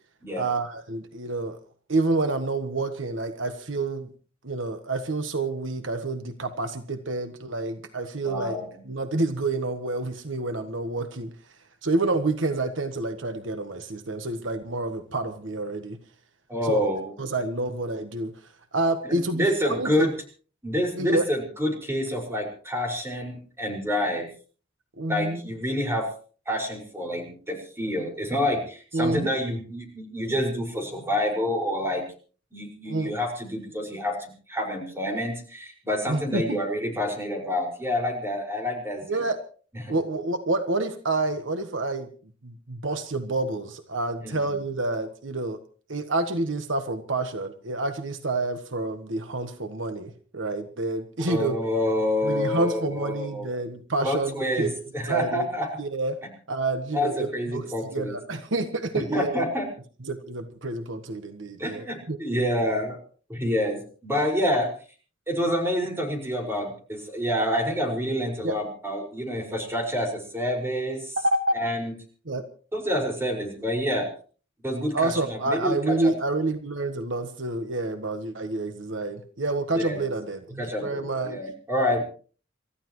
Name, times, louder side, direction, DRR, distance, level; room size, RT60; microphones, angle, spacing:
voice 1, 0.4-1.6 1.9-4.1 4.4-8.6 8.8-11.3 11.8-16.0 16.6-16.8 17.2-18.3 18.7-20.1 21.0-21.3 25.0-25.4 28.9-29.3 32.9-33.1 36.1-36.6 39.1-39.4 39.9-42.1 42.4-45.6 45.9-51.6 52.2-54.7 55.0-55.5 55.8-56.2 56.5-59.4 60.1-62.2 68.4-68.6 71.2-71.6 72.3-72.4 74.9-81.4, right 2 dB, 70° right, 8 dB, 1.3 m, -28 dB
voice 2, 8.2-8.7 16.5-17.1 19.1-20.1 20.6-24.3 25.1-26.1 26.5-32.0 32.5-39.2 39.8-39.9 44.2-44.5 51.2-53.5 54.0-55.8 56.9-58.1 58.9-59.7 61.6-63.0 63.3-64.7 65.3-71.2 71.5-71.9 72.7-74.1 74.6-76.1 79.8-80.1 80.6-82.1, equal, 15° right, 1 dB, 5.6 m, -28 dB
29.0 x 14.5 x 3.1 m, 0.41 s
head